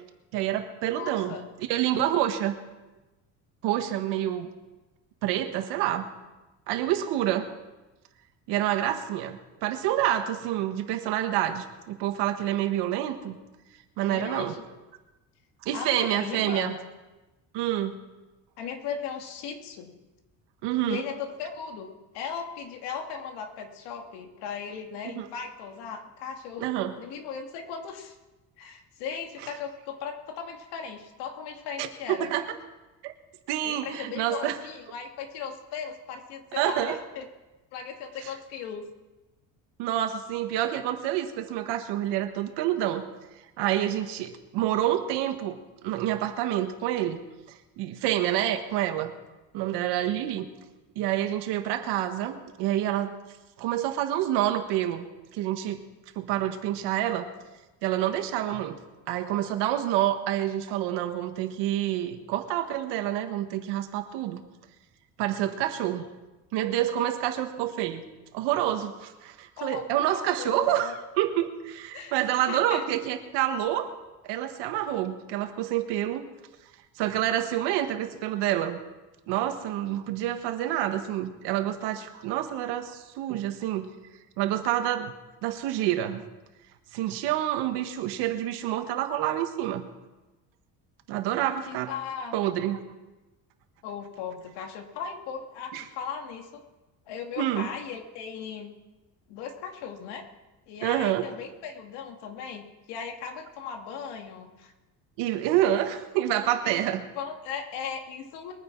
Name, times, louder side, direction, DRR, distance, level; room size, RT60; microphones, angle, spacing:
voice 1, 0.3-1.4 1.7-2.5 3.6-4.5 5.2-6.1 6.7-7.5 8.5-13.4 14.0-14.6 15.6-16.8 17.5-18.0 20.6-21.0 25.1-25.3 26.6-26.9 31.8-32.6 33.0-33.1 33.5-34.6 36.5-37.0 38.2-38.3 39.8-43.1 43.6-45.6 45.8-47.2 47.5-49.1 49.5-50.5 51.0-53.1 53.6-55.1 55.3-55.8 56.2-57.3 57.8-58.8 59.1-64.4 65.2-66.1 66.5-68.1 68.3-73.9 74.2-76.3 77.0-78.8 79.3-83.9 84.4-85.1 85.4-86.2 86.9-89.9 91.1-91.9 92.3-92.8 95.7-95.9 97.4-97.7 100.8-101.3 105.2-107.0, right 12 dB, 80° right, 7 dB, 1.7 m, -28 dB
voice 2, 0.9-1.5 14.1-14.6 15.7-16.7 18.6-19.9 20.8-26.7 27.0-28.1 28.6-32.3 33.6-37.3 37.7-38.9 69.6-70.9 71.9-72.8 91.7-92.4 93.8-96.6 97.1-98.7 99.3-100.2 100.7-104.7 106.6-106.8 107.2-108.5, left 6 dB, 80° left, 4 dB, 2.4 m, -37 dB
22.5 x 9.6 x 4.8 m, 1.1 s
cardioid pair, 135°, 41 cm